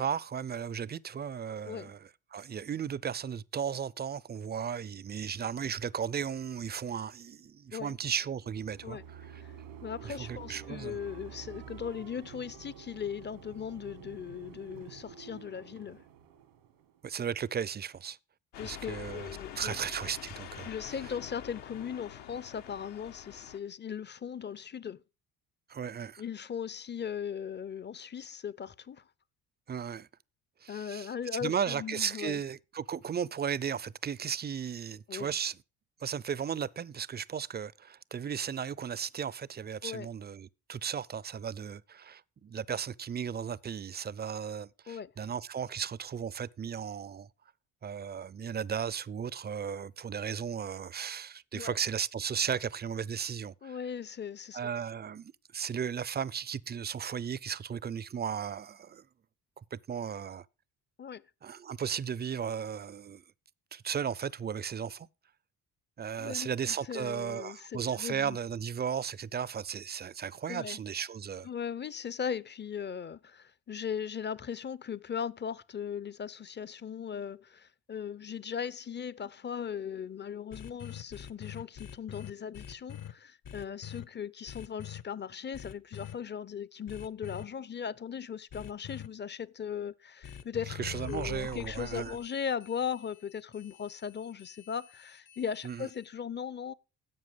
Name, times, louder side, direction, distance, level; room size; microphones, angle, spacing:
voice 1, 0.0-9.4 10.0-11.0 17.0-18.2 18.6-20.7 25.7-26.2 29.7-30.1 30.6-31.1 31.4-35.6 36.0-47.3 47.8-53.8 54.5-59.1 59.6-60.4 61.4-63.2 63.7-65.1 66.0-71.5 90.7-92.2 95.6-95.9, right 7 dB, 25° right, 0.5 m, -35 dB
sound 1, 8.3-17.3, right 9 dB, 90° right, 1.7 m, -49 dB
voice 2, 9.8-16.0 18.6-19.8 20.6-25.0 26.2-29.0 30.7-32.4 35.1-35.3 39.8-40.1 44.9-45.1 51.5-51.8 53.6-54.6 61.0-61.2 66.2-68.4 70.5-70.8 71.4-90.8 91.1-96.7, left 7 dB, 25° left, 0.6 m, -38 dB
sound 2, 18.5-23.6, left 10 dB, 75° left, 1.4 m, -46 dB
sound 3, 80.5-83.1 83.4-84.0 84.5-85.0 85.5-86.2 86.9-87.4 88.5-89.1 90.2-96.1, left 9 dB, 50° left, 1.1 m, -45 dB
11.0 x 7.4 x 5.1 m
supercardioid pair, 60°, 42 cm